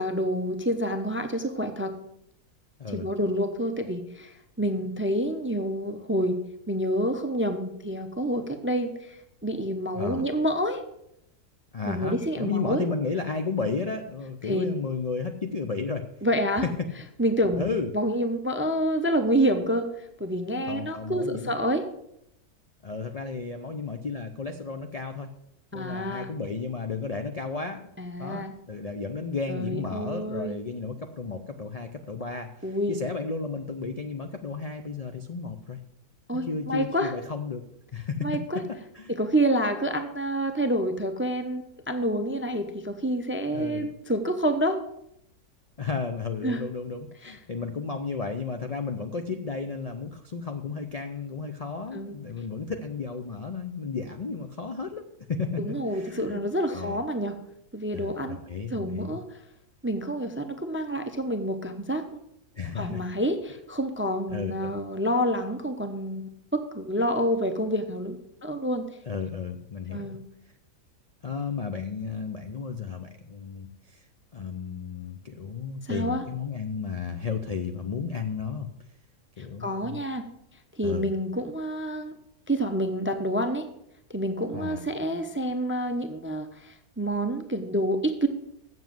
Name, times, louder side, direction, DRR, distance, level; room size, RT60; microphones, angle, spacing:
voice 1, 0.0-1.9 2.9-10.8 11.9-12.8 14.5-14.7 16.2-16.7 17.2-19.9 20.2-21.9 25.7-26.3 28.0-28.5 29.5-30.6 32.6-33.0 36.3-37.1 38.2-38.6 39.1-44.8 46.4-46.6 47.2-47.4 51.9-52.1 55.6-57.4 57.7-58.4 58.7-59.4 59.8-62.2 62.8-68.8 69.9-70.2 75.8-76.2 79.4-80.2 80.7-82.1 82.5-83.7 84.1-88.3, equal, 20° right, 8 dB, 0.3 m, -28 dB
voice 2, 2.8-3.1 9.9-10.2 11.7-16.1 16.6-16.9 17.6-17.9 20.7-21.6 22.8-25.3 25.7-27.9 28.2-35.8 36.5-37.6 37.9-38.3 38.5-39.1 43.5-43.9 45.8-55.0 55.3-55.6 55.9-56.4 56.7-57.0 57.9-59.2 62.5-63.1 64.3-64.7 69.1-70.2 71.2-74.0 74.3-78.7 79.4-80.0 80.8-81.1 84.5-84.8, left 5 dB, 75° left, 6 dB, 0.3 m, -33 dB
7.8 x 7.2 x 7.6 m, 0.77 s
omnidirectional pair, 1.6 m